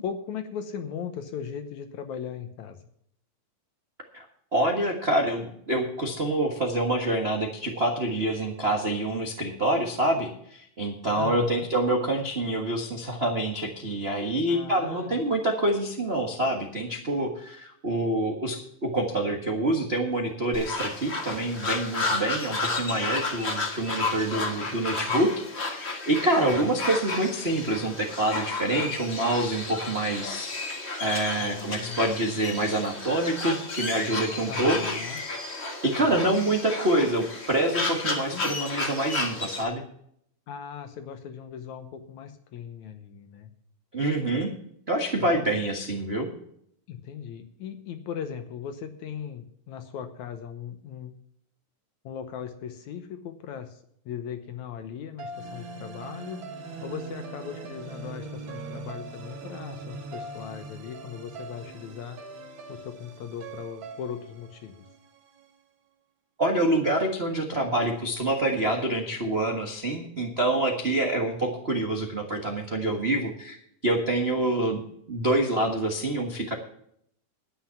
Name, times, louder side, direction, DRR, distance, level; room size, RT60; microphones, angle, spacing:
voice 1, 0.0-2.8 11.1-11.7 14.5-15.2 26.4-26.8 31.4-32.1 34.5-35.2 36.0-36.2 38.3-38.5 40.5-43.5 45.2-45.6 46.9-51.1 52.0-53.8 54.1-56.4 56.8-62.2 62.7-64.9, left 8 dB, 70° left, 8 dB, 2.0 m, -38 dB
voice 2, 4.5-30.5 31.0-34.8 35.1-35.2 35.8-39.8 43.9-44.5 44.9-46.3 66.4-73.6 73.8-74.8 75.1-76.5, right 1 dB, 75° right, 1 dB, 0.5 m, -26 dB
sound 1, 20.5-39.6, left 3 dB, 45° left, 0.8 m, -32 dB
sound 2, 55.2-65.5, right 3 dB, 55° right, 1.4 m, -41 dB
11.5 x 10.0 x 5.7 m, 0.70 s
omnidirectional pair, 4.1 m